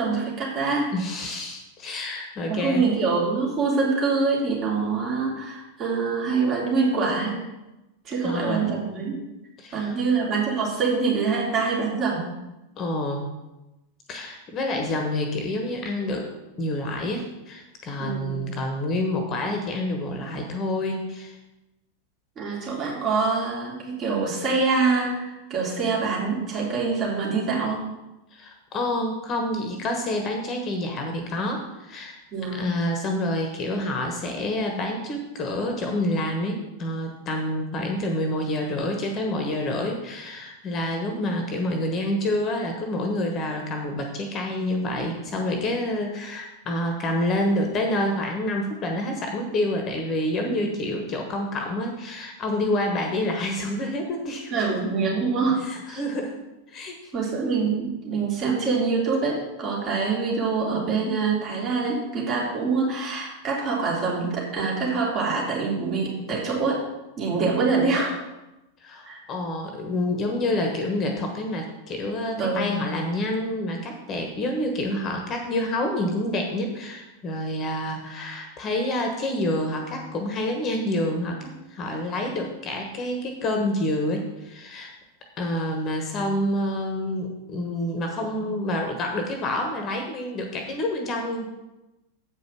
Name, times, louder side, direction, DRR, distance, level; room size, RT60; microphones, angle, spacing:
voice 1, 0.0-0.9 2.5-7.4 8.0-9.2 9.7-12.2 18.0-18.4 22.4-27.8 32.3-32.7 50.6-50.7 54.5-55.6 55.9-56.0 57.1-66.8 67.2-68.2 69.0-69.2 72.4-72.8, right 4 dB, 30° right, -3 dB, 2.9 m, -25 dB
voice 2, 0.9-2.9 8.2-8.7 9.6-10.0 12.8-13.3 14.1-16.3 16.6-21.3 28.3-32.2 32.5-54.8 55.7-56.3 56.7-57.2 59.8-60.0 68.8-84.9 85.4-91.7, left 1 dB, 30° left, 3 dB, 1.3 m, -28 dB
7.9 x 5.3 x 6.3 m, 1.0 s
figure-of-eight pair, 90°, 0 cm